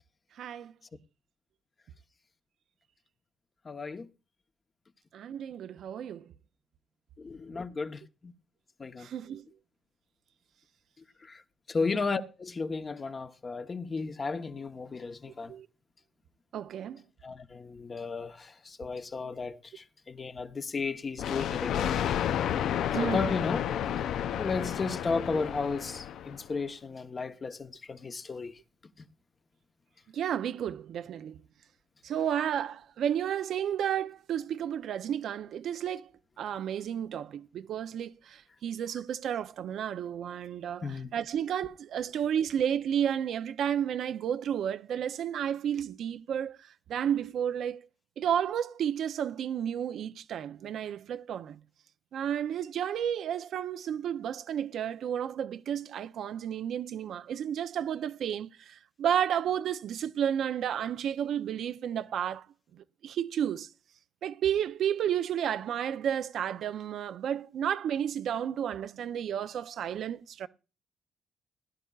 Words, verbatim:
Hi, So, how are you? I'm doing good. How are you? Not good. What's going on? So, you know, I was looking at one of, uh, I think he's having a new movie, Rajnikant. Okay. And uh, so I saw that again at this age he's doing it again. So I thought, you Hmm. know, let's just talk about how his inspiration and life lessons from his story. Yeah, we could definitely. So, uh, when you are saying that to speak about Rajnikant, it is like a amazing topic because like he's the superstar of Tamil Nadu and uh, Mm. Rajnikant's uh, stories lately and every time when I go through it, the lesson I feels deeper than before. Like it almost teaches something new each time when I reflect on it. And his journey is from simple bus connector to one of the biggest icons in Indian cinema. Isn't just about the fame but about this discipline and the unshakable belief in the path he chose. Like pe- people usually admire the stardom, uh, but not many sit down to understand the years of silent struggle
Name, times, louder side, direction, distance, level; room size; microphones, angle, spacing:
voice 1, 0.4-0.7 5.1-6.3 9.0-9.5 15.5-15.7 16.5-17.0 22.9-23.3 30.1-31.4 32.0-36.1 36.4-47.8 48.2-51.6 52.1-62.5 62.7-63.7 64.2-70.5, right 9 dB, 70° right, 0.6 m, -32 dB
voice 2, 3.6-4.1 7.2-8.3 8.8-9.1 11.2-11.4 11.7-15.5 17.2-21.9 22.9-24.0 24.3-28.6 40.8-41.1, left 4 dB, 35° left, 0.9 m, -34 dB
Thunder, 21.2-26.5, left 10 dB, 75° left, 0.4 m, -31 dB
17.0 x 11.0 x 2.4 m
cardioid pair, 90°, 0 cm